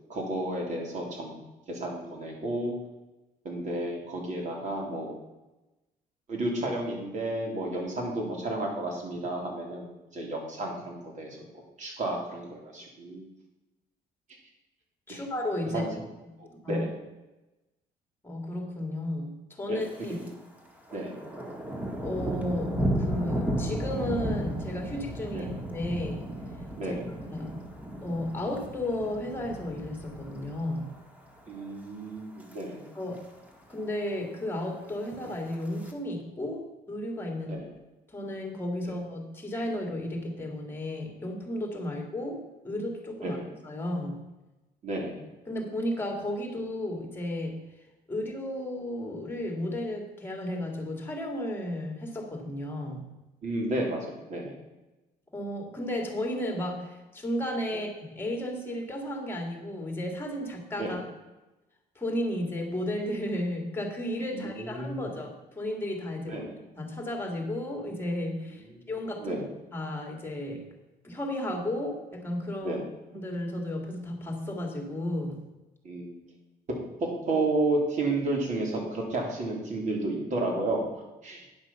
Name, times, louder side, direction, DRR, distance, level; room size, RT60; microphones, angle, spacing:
voice 1, 0.1-1.4 1.7-2.7 3.4-5.2 6.3-9.9 10.1-13.2 15.1-15.2 15.7-15.9 16.4-16.9 19.7-19.8 20.1-20.3 20.9-21.2 25.3-25.5 26.8-27.1 31.5-32.8 37.5-37.7 43.2-43.5 44.8-45.2 53.4-54.5 60.8-61.0 64.3-65.1 66.3-66.6 69.2-69.5 72.6-72.8 75.8-76.2 76.7-81.4, right 2 dB, 45° right, 0 dB, 3.1 m, -32 dB
voice 2, 15.1-15.8 16.5-16.9 18.2-20.2 22.0-26.3 26.8-27.0 27.3-27.6 28.0-31.0 32.9-33.2 33.7-37.6 38.1-43.4 43.6-44.2 45.5-47.6 48.1-53.1 55.3-61.0 62.0-66.4 66.8-69.4 69.7-70.7 71.0-72.8 73.1-75.4, left 1 dB, 15° left, 2 dB, 2.3 m, -33 dB
Thunder, 19.8-20.4 20.7-31.0 31.4-31.7 32.2-32.6 32.9-33.0 33.2-33.3 33.6-34.2 35.0-35.9, equal, 10° right, 1.6 m, -34 dB
9.9 x 5.9 x 5.7 m, 1.0 s
cardioid pair, 110°, 17 cm